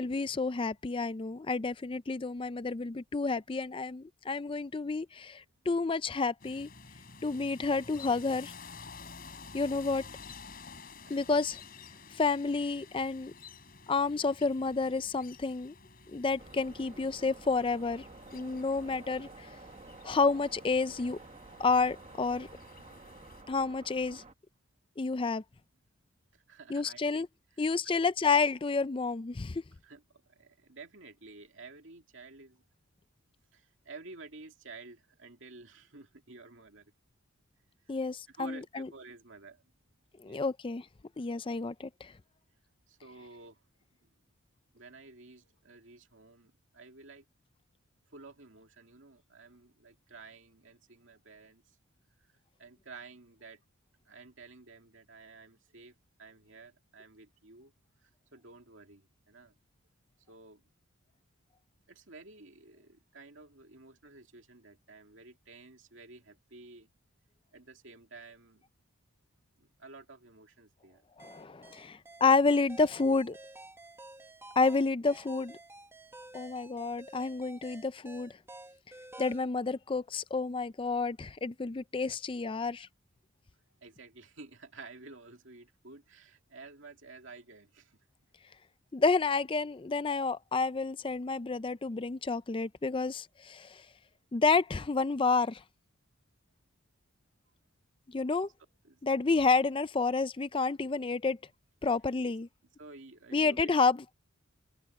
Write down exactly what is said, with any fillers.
will be so happy. I know, I definitely know my mother will be too happy, and i'm i'm going to be too much happy to meet her, to hug her. You know what? Because family and arms of your mother is something that can keep you safe forever, no matter how much age you are, or how much age you have. You I still you still a child to your mom. definitely every child is everybody is child until your mother Yes, before and and before his mother. okay, yes, I got it. So when I reached uh, reach home, I will like full of emotion. You know, I'm like crying and seeing my parents and crying that and telling them that I am safe, I am here, I am with you, so don't worry, you know. So it's very uh, kind of emotional situation that time, very tense, very happy at the same time, a lot of emotions there. I will eat the food. I will eat the food. Oh my god, I'm going to eat the food that my mother cooks. Oh my god, it will be tasty, yaar. Exactly. I will also eat food as much as I can. Then I can then I I will send my brother to bring chocolate, because that one war, you know, so, that we had in our forest, we can't even eat it properly. so y- We you ate it will half.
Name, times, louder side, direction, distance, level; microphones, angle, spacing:
voice 1, 0.0-6.7 7.2-8.5 9.5-10.0 11.1-11.6 12.1-13.3 13.9-15.7 16.1-18.0 18.3-19.5 20.0-21.2 21.6-22.5 23.5-24.2 25.0-25.4 26.7-27.3 27.6-29.6 37.9-38.9 40.2-40.9 41.2-42.1 71.2-73.4 74.6-75.6 76.3-78.3 79.2-82.9 88.9-93.9 94.3-95.6 98.1-98.5 99.0-101.4 101.8-102.5 103.3-104.1, left 4 dB, 25° left, 0.4 m, -30 dB
sound 1, 6.4-23.4, left 4 dB, 45° left, 4.1 m, -51 dB
voice 2, 11.0-11.4 26.3-27.3 27.6-28.0 29.7-32.6 33.5-36.9 37.9-38.0 38.3-39.6 40.2-40.5 42.9-43.6 44.0-44.1 44.7-47.2 48.1-51.6 52.6-53.6 54.0-57.7 58.0-59.6 60.3-60.6 61.9-66.9 67.5-68.6 69.6-71.0 83.8-88.0 98.8-99.0 102.8-103.7, right 3 dB, 60° right, 2.6 m, -52 dB
sound 2, 16.4-24.3, right 3 dB, 30° right, 1.3 m, -51 dB
sound 3, 71.2-79.5, right 2 dB, 10° right, 1.1 m, -51 dB
head